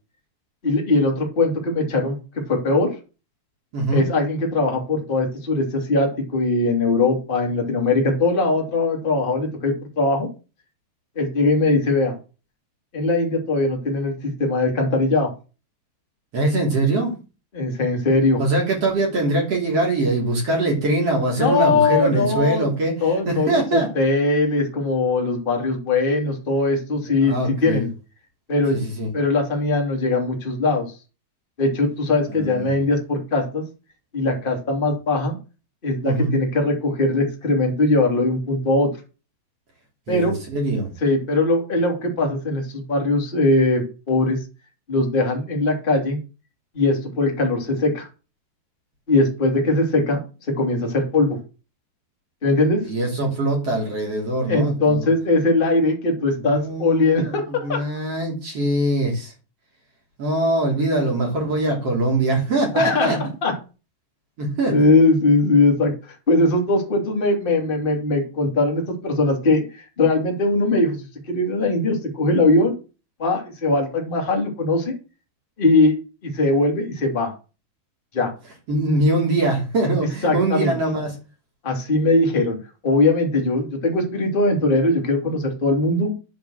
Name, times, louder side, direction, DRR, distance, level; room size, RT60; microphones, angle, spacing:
voice 1, 0.6-2.2 2.5-2.9 3.9-10.3 11.1-12.1 12.9-15.3 17.5-18.4 21.4-22.7 23.0-27.3 27.6-27.9 28.5-28.8 29.1-30.8 31.6-33.6 34.1-35.3 35.8-38.9 40.1-40.3 41.0-44.4 44.9-46.2 46.7-48.1 49.1-50.2 50.6-51.4 52.4-52.8 54.4-57.8 61.0-61.1 62.7-63.5 64.7-72.7 73.2-74.9 75.6-76.0 76.2-77.3 78.1-78.3 80.2-80.7 81.6-82.6 82.8-86.1, left 2 dB, 15° left, 0 dB, 2.2 m, -20 dB
voice 2, 3.7-4.0 16.3-17.1 18.4-22.9 23.3-23.9 27.0-27.9 28.7-29.1 32.3-32.8 36.0-36.3 40.1-40.9 52.8-55.1 56.4-59.3 60.2-63.2 64.4-64.9 78.7-81.1, right 2 dB, 40° right, -1 dB, 3.7 m, -22 dB
10.5 x 5.2 x 6.4 m, 0.32 s
omnidirectional pair, 4.9 m